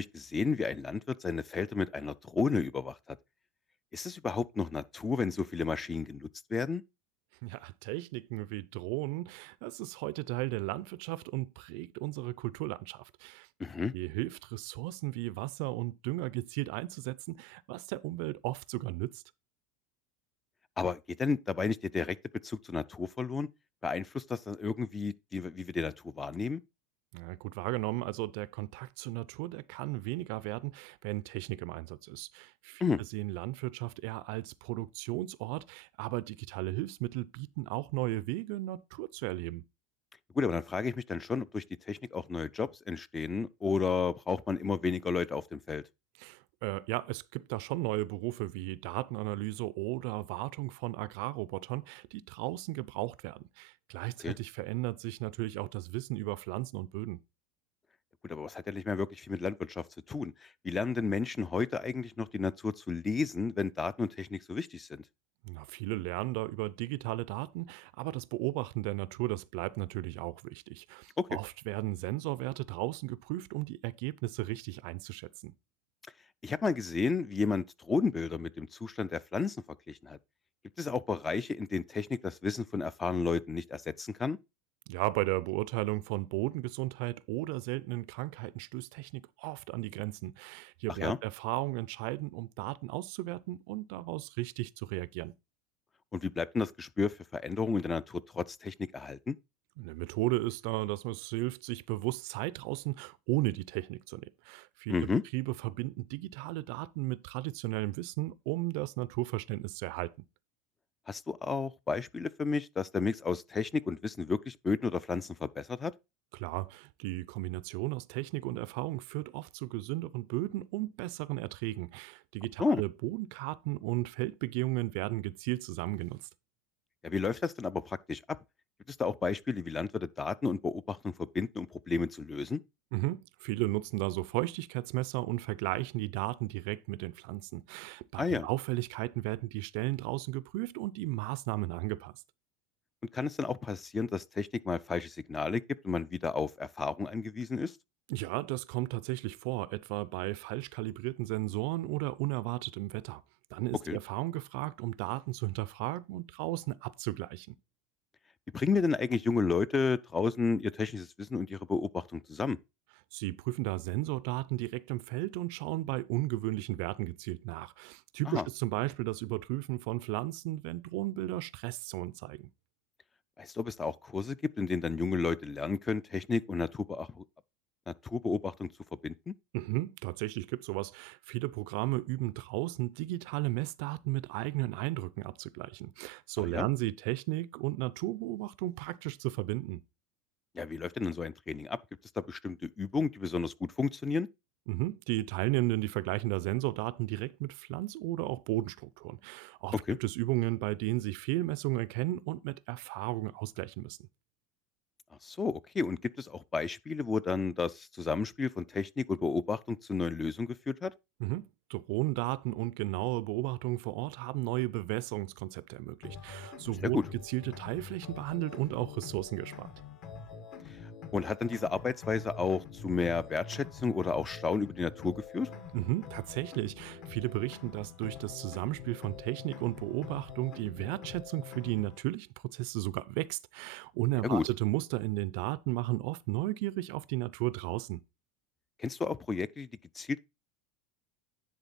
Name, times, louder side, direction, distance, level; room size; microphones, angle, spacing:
voice 1, 0.0-3.2 3.9-6.8 13.6-13.9 20.8-22.2 22.4-23.5 23.8-26.6 32.8-33.0 40.4-45.8 54.2-54.4 58.2-65.0 71.2-71.3 76.4-79.6 79.9-80.2 80.8-84.4 91.0-91.2 96.1-99.4 104.9-105.2 111.1-115.9 122.6-122.8 127.0-128.4 128.9-132.6 138.2-138.5 143.1-147.7 153.9-154.0 158.5-162.6 168.3-168.4 173.4-177.2 177.9-178.7 179.0-179.3 186.4-186.7 190.5-191.8 192.2-194.3 199.7-200.0 205.2-210.9 216.9-217.0 221.1-225.5 234.2-234.4 238.8-239.7 240.0-240.2, left 4 dB, 20° left, 0.4 m, -32 dB
voice 2, 7.4-13.5 13.9-19.2 27.1-32.8 33.1-39.6 46.2-57.2 65.4-75.5 84.9-95.3 99.8-110.1 116.3-126.2 132.9-142.2 148.1-153.2 153.5-157.5 163.1-172.5 179.5-189.8 194.7-204.0 211.2-217.0 217.2-219.7 225.7-238.0, right 19 dB, 65° right, 0.4 m, -34 dB
sound 1, 216.0-232.0, left 6 dB, 50° left, 1.4 m, -46 dB
10.0 x 3.8 x 4.1 m
supercardioid pair, 130°, 0 cm